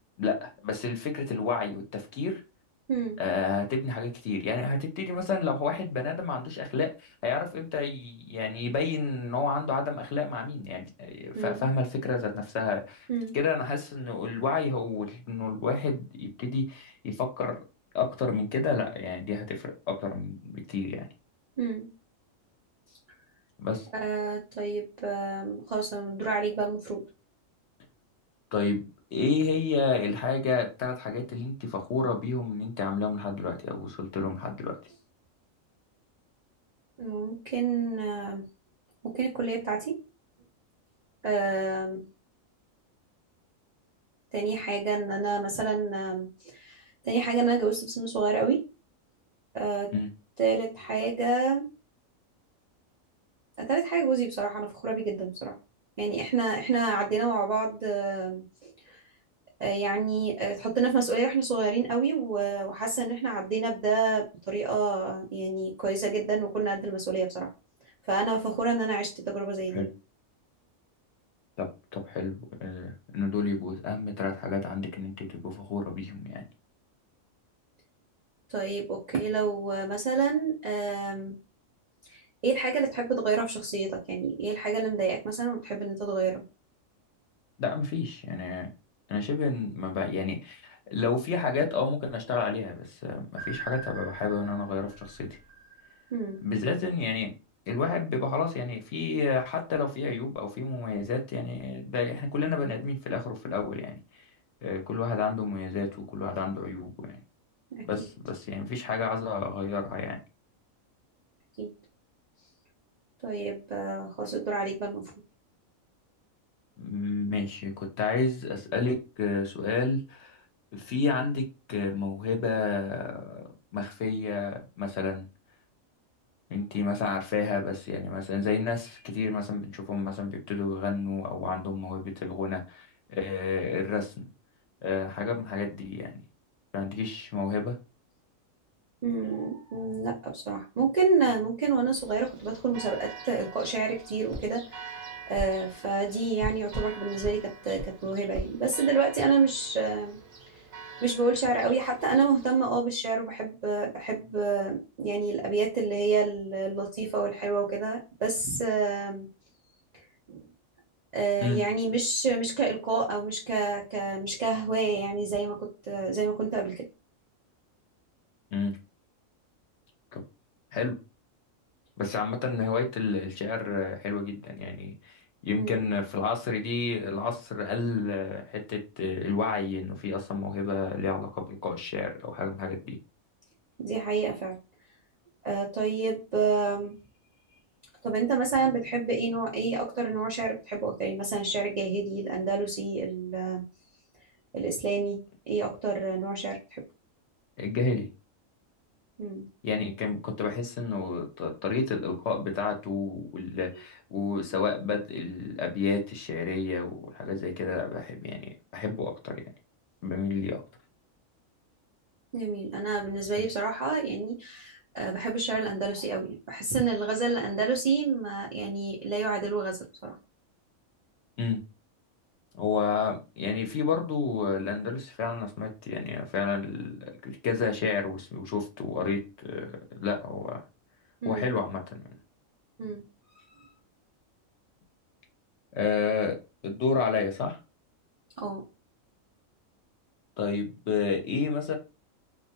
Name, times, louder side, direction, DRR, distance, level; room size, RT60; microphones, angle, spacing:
voice 1, 0.2-2.4 3.2-13.1 13.3-17.6 17.9-21.1 23.6-23.9 28.5-28.8 29.1-34.7 49.9-50.1 69.7-69.8 71.6-72.3 72.6-76.4 87.6-88.7 89.1-95.3 96.4-97.3 97.7-104.2 104.6-106.9 107.8-110.2 116.8-120.4 120.7-123.4 123.7-125.2 126.5-134.2 134.8-136.1 136.7-137.8 161.4-161.6 168.5-168.7 170.1-170.2 170.7-171.0 172.0-183.0 197.6-198.1 199.6-208.4 208.7-209.3 210.0-210.6 221.4-221.6 222.5-230.6 231.3-231.8 235.7-236.4 236.6-237.6 240.4-241.7, left 4 dB, 65° left, 4 dB, 0.8 m, -30 dB
voice 2, 2.9-3.2 11.3-11.7 13.1-13.3 21.6-21.9 24.0-27.0 37.0-38.5 39.0-40.0 41.2-42.0 44.3-48.6 49.5-49.9 50.4-51.7 53.6-55.5 56.0-59.0 59.6-67.5 68.1-69.9 78.5-81.4 82.1-86.4 96.1-96.4 107.7-107.8 111.6-111.7 113.2-115.0 139.0-150.2 151.0-159.3 160.3-160.4 161.1-166.8 175.5-175.8 183.8-184.6 185.4-187.0 188.0-193.7 194.5-195.2 195.5-196.8 199.2-199.5 212.3-220.2 231.2-231.5 232.8-233.0 233.6-233.7 238.4-238.6, right 4 dB, 70° right, -1 dB, 0.4 m, -28 dB
sound 1, 93.4-96.3, right 5 dB, 90° right, 1.1 m, -42 dB
Church bell, 141.9-152.6, right 6 dB, 55° right, 0.8 m, -46 dB
sound 2, 144.3-144.5 145.3-145.5 146.4-146.9 147.2-147.4 147.8-147.9 148.3-148.5, equal, 45° left, 0.4 m, -34 dB
2.4 x 2.2 x 2.7 m, 0.29 s
omnidirectional pair, 1.4 m